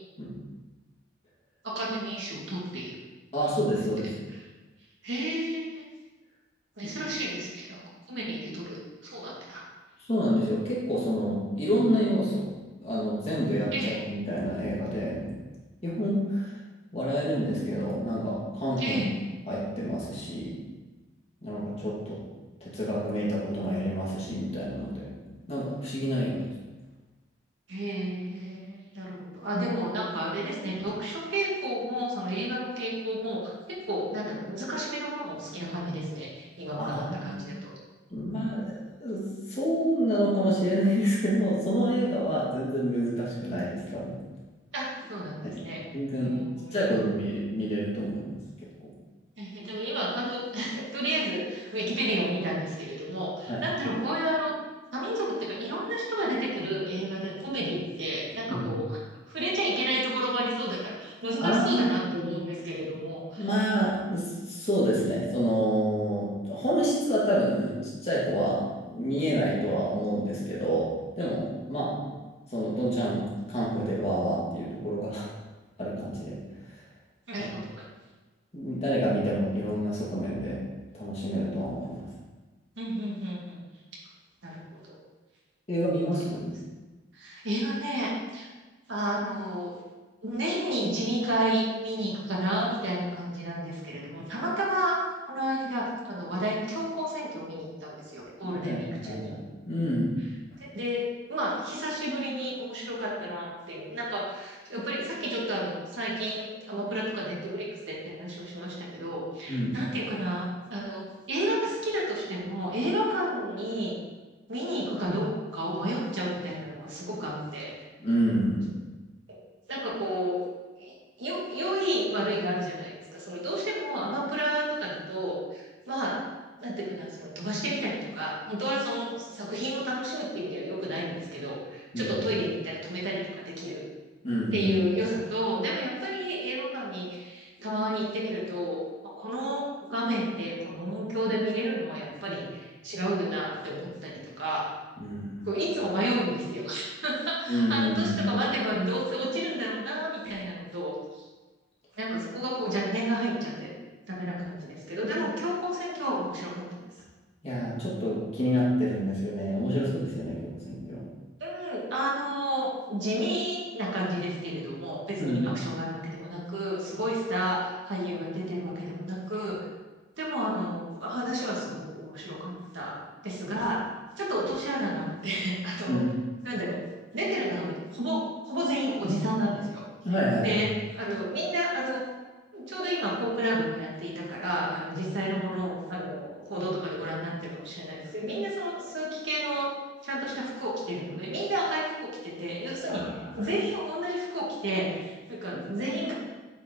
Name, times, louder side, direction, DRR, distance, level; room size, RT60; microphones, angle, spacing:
voice 1, 1.6-3.0 3.4-3.6 5.0-5.9 6.8-7.8 8.1-8.8 9.0-9.6 13.7-13.9 18.8-19.1 27.7-33.5 33.9-37.7 44.7-45.8 46.2-46.8 49.4-54.5 54.9-59.0 59.3-63.4 71.2-71.4 72.0-72.1 77.3-77.8 82.8-83.6 84.4-85.0 87.1-88.5 88.9-89.7 90.2-94.9 95.3-99.3 100.6-101.0 101.3-113.9 114.5-117.7 119.7-120.4 120.8-120.9 121.2-126.1 126.6-133.8 134.5-138.8 139.2-139.6 139.9-144.6 145.4-151.2 151.9-153.7 154.1-156.8 161.4-169.5 170.2-172.9 173.2-173.8 174.2-176.0 176.4-176.8 177.1-178.2 178.5-179.8 180.4-182.0 182.5-189.7 190.0-191.9 192.2-196.1, right 1 dB, 80° right, -4 dB, 2.1 m, -31 dB
voice 2, 3.3-4.1 6.8-6.9 10.1-12.5 12.8-15.3 15.8-16.5 16.9-19.0 19.5-20.6 21.4-22.2 22.6-25.1 25.5-26.5 36.8-37.3 38.1-39.2 39.5-44.1 45.4-45.6 45.9-46.3 46.7-48.3 48.8-48.9 53.5-53.6 58.5-58.7 61.4-61.9 63.4-70.9 71.2-71.4 71.7-72.0 72.5-75.3 75.8-76.4 77.4-77.5 78.5-80.6 80.9-82.1 85.7-86.5 98.4-100.1 109.5-109.8 118.0-118.7 131.9-132.2 134.2-134.7 145.0-145.4 147.5-148.2 157.4-161.0 165.2-165.5 175.9-176.1 180.0-180.6 192.9-193.4, equal, 35° left, -7 dB, 2.3 m, -28 dB
8.3 x 4.9 x 4.0 m, 1.2 s
head